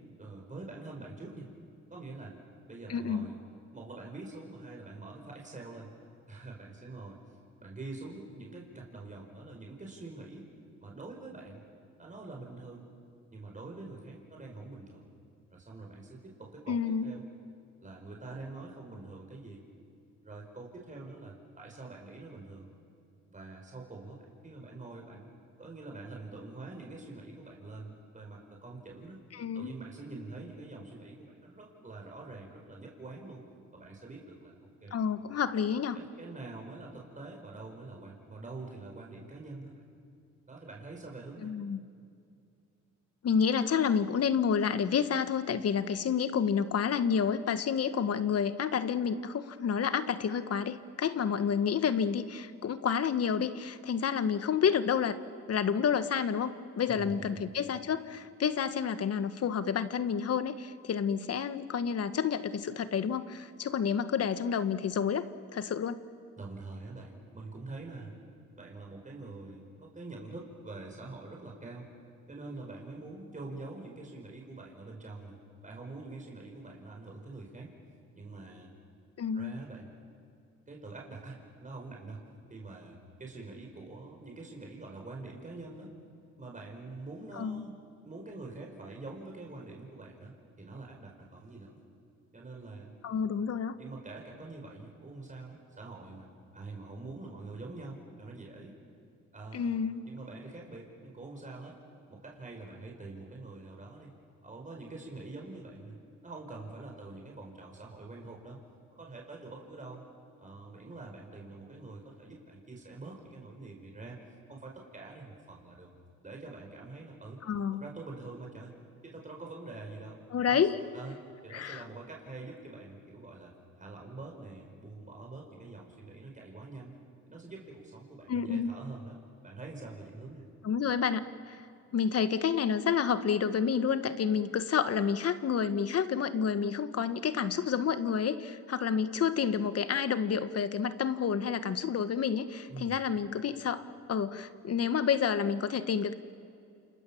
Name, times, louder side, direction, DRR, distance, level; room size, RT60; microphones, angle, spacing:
voice 1, 0.0-1.5 1.9-2.4 2.7-3.4 3.7-5.9 6.3-7.2 7.6-10.5 10.8-11.6 12.0-12.8 13.3-15.0 15.5-17.2 17.8-19.6 20.2-22.7 23.3-24.2 24.4-25.3 25.6-29.2 29.5-33.4 33.7-34.5 34.8-34.9 35.9-39.8 40.5-41.5 56.9-57.4 66.4-68.1 68.5-71.9 72.3-77.7 78.1-78.7 79.3-79.9 80.7-82.2 82.5-85.9 86.4-87.7 88.0-90.3 90.6-91.8 92.3-92.9 93.8-98.7 99.3-101.8 102.1-104.1 104.4-108.6 109.0-110.0 110.4-114.2 114.5-115.9 116.2-117.4 117.7-118.7 119.0-120.6 120.9-126.9 127.3-129.2 129.4-130.5 142.7-143.0, right 3 dB, 25° right, 0 dB, 5.1 m, -45 dB
voice 2, 2.9-3.3 16.7-17.1 29.3-29.7 34.9-36.0 41.4-41.8 43.2-55.2 55.5-66.0 79.2-79.6 87.4-87.7 93.0-93.8 99.5-100.1 117.5-117.8 120.3-120.8 121.5-121.8 128.3-128.7 130.6-131.6 131.9-146.1, left 7 dB, 55° left, 12 dB, 1.4 m, -29 dB
29.0 x 28.0 x 7.3 m, 2.4 s
cardioid pair, 90°, 30 cm